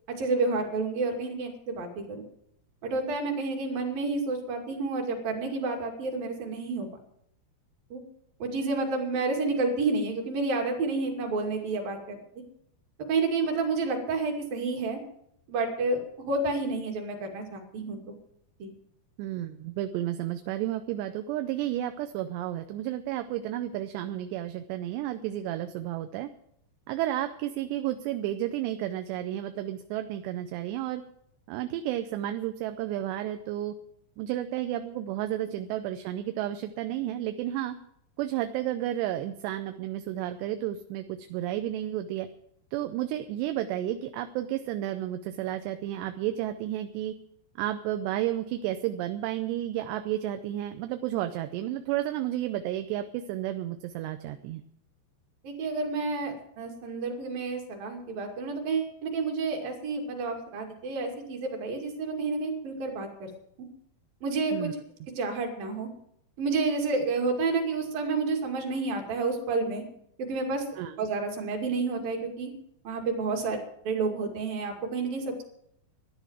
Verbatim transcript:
अच्छे से व्यवहार करूँगी और कहीं न कहीं अच्छे से बात भी करूँगी। बट होता है मैं कहीं न कहीं मन में ही सोच पाती हूँ और जब करने की बात आती है तो मेरे से नहीं हो पाता। वो वो चीज़ें मतलब मेरे से निकलती ही नहीं है क्योंकि मेरी आदत ही नहीं है इतना बोलने की या बात करने की। तो कहीं न कहीं मतलब मुझे लगता है कि सही है, बट होता ही नहीं है जब मैं करना चाहती हूँ तो। जी। हुँ, बिल्कुल मैं समझ पा रही हूँ आपकी बातों को और देखिए ये आपका स्वभाव है, तो मुझे लगता है आपको इतना भी परेशान होने की आवश्यकता नहीं है, हर किसी का अलग स्वभाव होता है। अगर आप किसी की खुद से बेइज़्ज़ती नहीं करना चाह रही हैं, मतलब इंसल्ट नहीं करना चाह रही हैं और अ, ठीक है, एक सामान्य रूप से आपका व्यवहार है, तो मुझे लगता है कि आपको बहुत ज़्यादा चिंता और परेशानी की तो आवश्यकता नहीं है। लेकिन हाँ, कुछ हद तक अगर इंसान अपने में सुधार करे, तो उसमें कुछ बुराई भी नहीं होती है। तो मुझे ये बताइए कि आप किस संदर्भ में मुझसे सलाह चाहती हैं? आप ये चाहती हैं कि आप बाह्यमुखी कैसे बन पाएँगी या आप ये चाहती हैं मतलब कुछ और चाहती हैं? मतलब थोड़ा-सा ना मुझे ये बताइए कि आप किस संदर्भ में मुझसे सलाह चाहती हैं? देखिए, अगर मैं अ, संदर्भ में सलाह की बात करूँ ना, तो कहीं न कहीं मुझे ऐसी मतलब आप सलाह दीजिए या ऐसी चीज़ें बताइए जिससे मैं कहीं न कहीं खुलकर बात कर सकूँ। मुझे हुँ, कुछ हिचकिचाहट ना हो। मुझे जैसे अ, होता है ना कि उस समय मुझे समझ नहीं आता है उस पल में, क्योंकि मेरे पास हाँ, बहुत ज़्यादा समय भी नहीं होता है क्योंकि वहाँ पे बहुत सारे लोग होते हैं, आपको कहीं न कहीं सब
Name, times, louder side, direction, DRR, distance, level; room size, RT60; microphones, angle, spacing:
voice 1, 0.1-2.3 2.8-6.9 7.9-8.0 8.4-12.2 13.1-15.0 15.5-18.2 18.6-18.7 55.4-63.3 64.2-64.7 65.2-65.9 66.4-69.8 70.2-70.7 71.0-72.5 72.8-73.6 73.9-75.4, right 3 dB, 55° right, 2 dB, 3.9 m, -30 dB
voice 2, 19.2-26.3 26.9-31.0 31.5-33.7 34.2-37.8 38.2-42.3 42.7-47.1 47.6-54.6 64.5-64.7 70.8-71.0, right 13 dB, 80° right, 8 dB, 2.8 m, -32 dB
14.0 x 10.5 x 7.3 m, 0.73 s
omnidirectional pair, 5.1 m